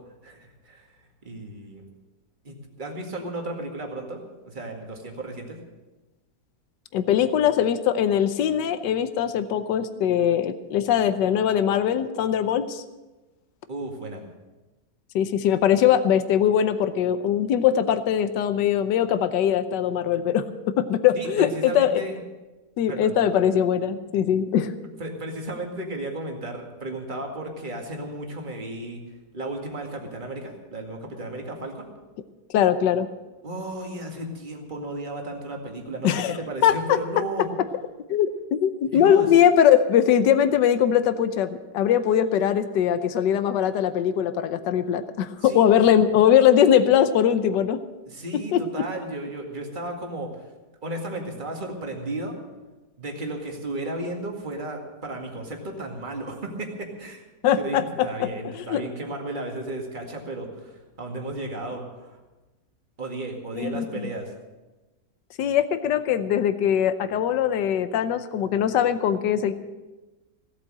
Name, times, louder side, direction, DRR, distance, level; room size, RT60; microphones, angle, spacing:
voice 1, 0.2-0.9 1.2-1.8 2.4-5.6 13.7-14.2 21.2-22.2 22.9-23.4 25.0-29.0 29.3-31.9 33.4-37.5 38.9-39.3 45.4-45.7 48.1-50.4 50.8-52.4 53.0-57.2 57.6-62.2 63.0-64.3, right 1 dB, 30° right, 2 dB, 2.1 m, -34 dB
voice 2, 6.9-12.8 15.1-20.4 20.8-22.0 22.8-24.7 32.5-33.1 36.0-36.4 36.6-37.0 38.1-47.8 48.5-48.8 57.4-58.3 58.5-58.8 63.6-64.1 65.4-69.5, left 9 dB, 80° left, 11 dB, 1.4 m, -21 dB
16.5 x 8.6 x 7.8 m, 1.1 s
omnidirectional pair, 1.8 m